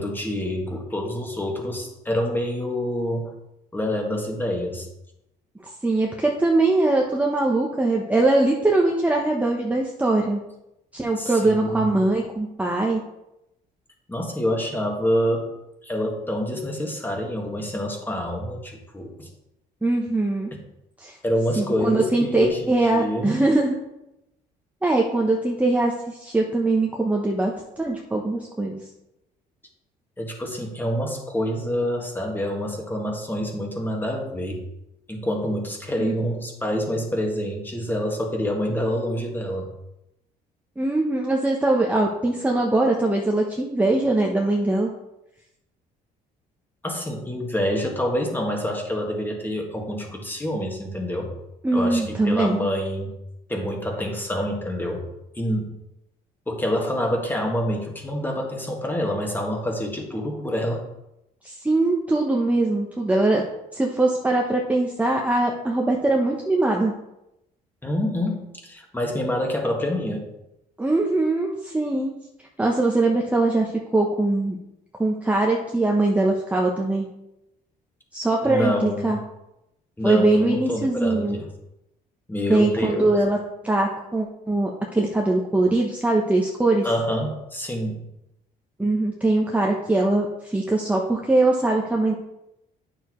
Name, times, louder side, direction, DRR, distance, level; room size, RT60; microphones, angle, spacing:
voice 1, 0.0-3.3 3.7-4.9 11.2-11.8 14.1-15.5 15.8-19.3 21.2-23.4 30.2-34.6 35.1-39.7 46.8-51.3 51.7-53.1 53.5-55.0 55.3-55.8 56.5-60.8 67.8-70.3 78.4-79.2 80.0-81.5 82.3-83.1 86.8-88.0, equal, 10° left, 1 dB, 1.7 m, -27 dB
voice 2, 5.8-10.4 10.9-13.0 19.8-20.5 21.0-21.1 21.6-23.8 24.8-28.8 36.0-36.1 40.8-44.9 51.6-52.6 61.4-63.4 63.7-66.9 70.8-72.1 72.6-74.6 75.0-77.1 78.1-79.2 80.0-81.4 82.5-86.9 88.8-92.1, right 2 dB, 10° right, -1 dB, 0.9 m, -22 dB
8.9 x 6.6 x 3.1 m, 0.87 s
cardioid pair, 110°, 17 cm